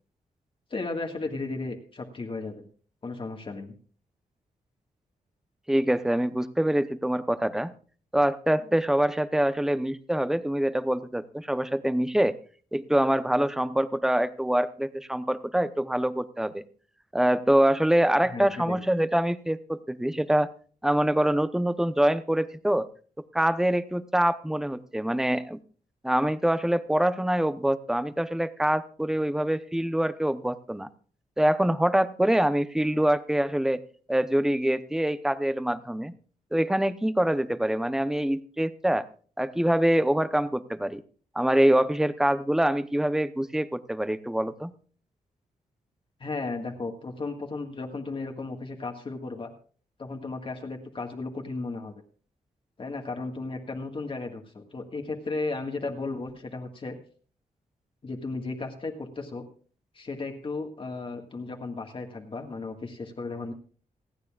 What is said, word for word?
তো এভাবে আসলে ধীরে ধীরে সব ঠিক হয়ে যাবে, কোনো সমস্যা নেই। ঠিক আছে, আমি বুঝতে পেরেছি তোমার কথাটা। তো আস্তে আস্তে সবার সাথে আসলে মিশতে হবে, তুমি যেটা বলতে চাচ্ছো, সবার সাথে মিশে একটু আমার ভালো সম্পর্কটা, একটু ওয়ার্ক প্লেসের সম্পর্কটা একটু ভালো করতে হবে। আহ, তো আসলে আরেকটা হ্যাঁ সেটাই। সমস্যা যেটা আমি ফেস করতেছি সেটা, আহ, মনে করো নতুন নতুন জয়েন করেছি তো, তো কাজের একটু চাপ মনে হচ্ছে। মানে আমি তো আসলে পড়াশোনায় অভ্যস্ত, আমি তো আসলে কাজ করে ওইভাবে ফিল্ড ওয়ার্কে অভ্যস্ত না। তো এখন হঠাৎ করে আমি ফিল্ড ওয়ার্কে আসলে আহ, জড়িয়ে গিয়েছি এই কাজের মাধ্যমে। তো এখানে কি করা যেতে পারে, মানে আমি এই স্ট্রেসটা কিভাবে ওভারকাম করতে পারি, আমার এই অফিসের কাজগুলো আমি কিভাবে গুছিয়ে করতে পারি, একটু বলো তো। হ্যাঁ দেখো, প্রথম প্রথম যখন তুমি এরকম অফিসে কাজ শুরু করবা, তখন তোমাকে আসলে একটু কাজগুলো কঠিন মনে হবে, তাই না? কারণ তুমি একটা নতুন জায়গায় ঢুকছো। তো এই ক্ষেত্রে আমি যেটা বলবো সেটা হচ্ছে যে তুমি যে কাজটাই করতেছো সেটা একটু আহ, তুমি যখন বাসায় থাকবা, মানে অফিস শেষ করে যখন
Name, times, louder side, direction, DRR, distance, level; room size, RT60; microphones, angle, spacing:
voice 1, 0.7-2.6 3.0-3.7 18.3-18.8 46.2-49.5 50.0-51.9 52.8-57.0 58.0-59.4 59.9-63.5, left 3 dB, 35° left, 3 dB, 1.7 m, -35 dB
voice 2, 5.7-7.7 8.1-12.3 12.7-16.6 17.1-20.5 20.8-22.9 23.3-25.6 26.0-30.9 31.4-33.8 34.1-36.1 36.5-39.1 39.4-41.0 41.3-44.7, right 1 dB, 5° right, 13 dB, 0.7 m, -25 dB
27.5 x 9.5 x 2.4 m, 0.42 s
wide cardioid pair, 110°, 14 cm